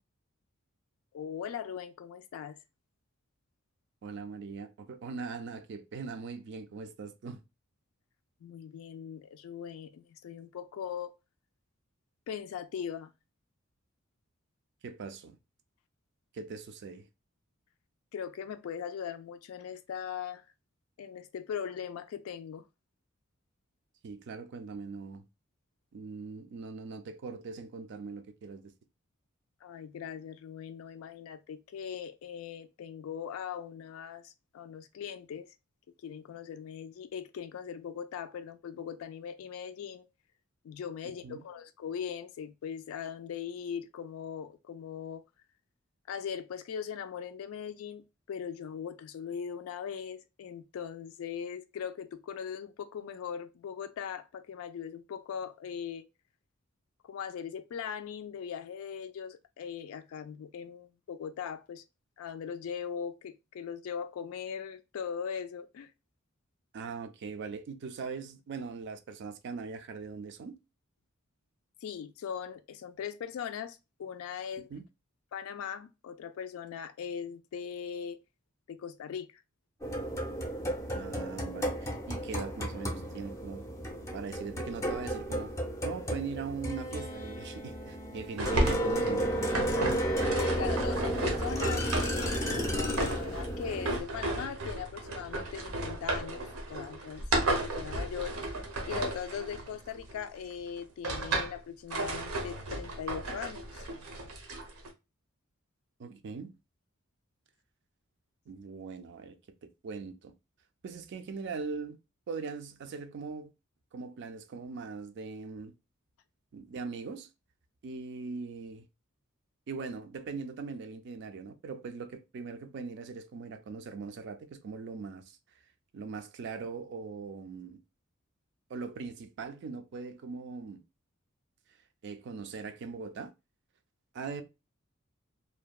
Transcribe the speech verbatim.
Hola Rubén, ¿cómo estás? Hola María, o- hola Ana, qué pena, muy bien, ¿cómo estás tú? Muy bien, Rubén. Estoy un poco pensativa. ¿Qué pasó? ¿Qué te sucede? Creo que me puedes ayudar mucho en esta, en este problema que tengo. Sí, claro, cuéntame, no, mm, no, no, no te cortes en contarme lo que quieras decir. Ay, gracias, Rubén. No, imagínate que eh, tengo a unas, a unos clientes que quieren conocer Medellín, eh, que quieren conocer Bogotá, perdón, pues Bogotá y Me- y Medellín. Yo Medellín lo Ujú. conozco bien, sé pues a dónde ir, cómo, cómo hacer pues que ellos se enamoren de Medellín, pero yo a Bogotá solo he ido una vez, entonces creo que tú conoces un poco mejor Bogotá para que me ayudes un poco eh, como a hacer ese planning de viaje de ellos eh, acá en, en Bogotá, pues a dónde los llevo, qué, qué los llevo a comer, todo eso. Ah, ok, vale. ¿Y tú sabes, bueno, las personas que van a viajar de dónde son? Sí, son, son tres personas, una es de Ujú. Panamá, otra persona es de, de Costa Rica. Ah, vale. ¿Y qué edad más o menos tienen como para decirte que no te va a decir como, no, pueden ir a una fiesta y, y definitivamente no son tan jóvenes? Claro, no, la persona, la persona que es de Panamá tiene aproximadamente setenta años, ya, ya es una persona mayor, y las otras dos de Costa Rica eh, tienen aproximadamente treinta y ocho años. Ok. Bueno, a ver, ¿qué te cuento? Pues es que en general podrían s- hacer como, como planes como más de, mm, de amigos y, y bueno, dependiendo también del itinerario, ¿no? Pero pues lo que primero que pueden ir a hacer es como ir a conocer Monserrate, que es como lo más, lo más claro o, mm, o lo principal que uno puede como eh, conocer aquí en Bogotá.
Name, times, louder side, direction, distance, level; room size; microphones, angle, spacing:
voice 1, 1.1-2.6 8.4-11.1 12.3-13.1 18.1-20.4 21.0-22.6 29.6-35.5 36.0-40.1 40.6-45.2 46.1-56.0 57.0-61.8 62.2-65.9 71.8-74.7 75.3-78.2 78.7-79.4 90.3-96.4 96.7-98.4 98.9-103.9, left 7 dB, 80° left, 0.3 m, -40 dB
voice 2, 4.0-7.4 14.8-15.4 16.3-17.1 24.0-25.2 25.9-28.7 41.0-41.4 66.7-70.5 74.7-74.8 80.9-83.6 84.1-85.5 85.8-89.5 106.0-106.5 108.5-109.4 109.8-110.3 110.8-112.0 112.3-113.5 113.9-115.7 116.5-117.3 117.8-118.9 119.7-125.4 125.9-127.8 128.7-130.8 132.0-133.3 134.1-134.4, right 5 dB, 55° right, 0.4 m, -40 dB
sound 1, 79.8-94.0, equal, 15° left, 0.4 m, -33 dB
sound 2, 88.4-100.2 100.8-101.6 101.9-104.9, right 2 dB, 85° right, 0.7 m, -34 dB
2.6 x 2.1 x 2.2 m
head